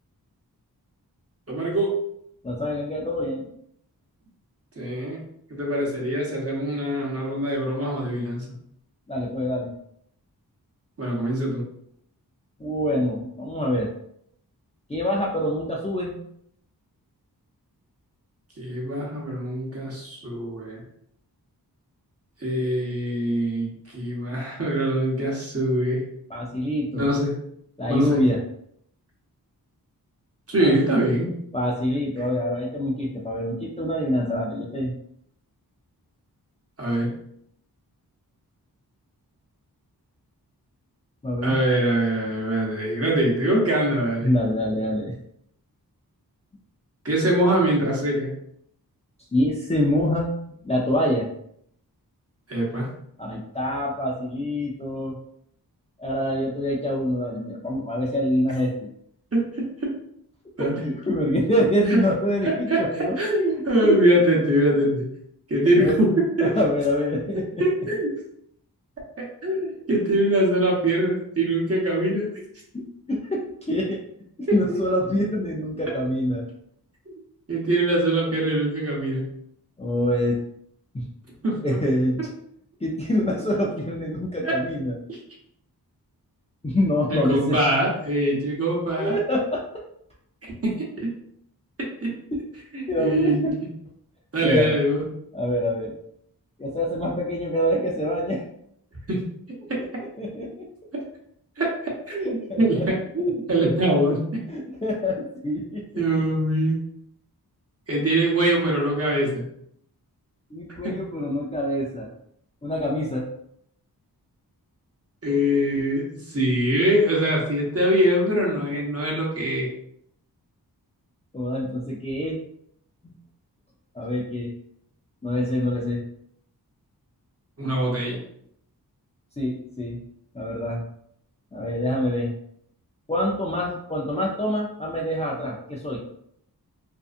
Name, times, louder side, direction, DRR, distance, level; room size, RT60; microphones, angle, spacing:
voice 1, 1.5-2.0 4.8-5.2 5.5-8.4 11.0-11.6 18.6-20.8 22.4-26.0 26.9-27.4 27.9-28.2 30.5-31.3 36.8-37.1 41.4-44.3 47.0-48.3 52.5-52.9 59.3-60.0 60.6-60.8 61.9-62.0 62.7-65.1 65.5-66.1 66.4-66.5 67.6-68.2 69.2-72.3 74.7-74.8 77.5-79.2 81.4-81.6 84.4-84.5 85.1-85.2 87.1-89.2 90.6-91.2 92.0-92.2 92.7-93.4 94.3-95.0 99.1-99.2 99.7-100.0 100.9-101.0 101.6-101.7 102.1-104.2 105.9-106.8 107.9-109.4 110.8-110.9 115.2-119.7 127.6-128.2, right 1 dB, 40° right, -4 dB, 1.1 m, -23 dB
voice 2, 2.4-3.5 9.1-9.7 12.6-13.9 14.9-16.2 26.3-27.1 27.8-28.4 30.6-30.7 31.5-34.9 41.2-41.6 44.2-45.1 49.3-50.3 50.6-51.3 53.2-55.1 56.0-58.9 60.6-63.2 63.5-64.0 65.8-66.0 66.4-67.6 72.7-74.0 74.4-76.4 79.8-80.4 80.9-81.0 81.6-82.3 82.8-84.9 86.6-87.6 89.0-89.8 92.3-92.4 92.9-93.6 94.4-94.7 95.3-95.9 96.6-98.4 100.2-100.7 102.2-102.9 104.5-106.0 110.5-112.1 112.6-113.3 121.3-122.4 123.0-123.1 123.9-124.5 125.2-126.0 129.4-130.0 130.3-130.8 131.5-132.3 133.1-136.0, left 1 dB, 15° left, -3 dB, 0.5 m, -25 dB
2.7 x 2.3 x 2.4 m, 0.70 s
cardioid pair, 50°, 38 cm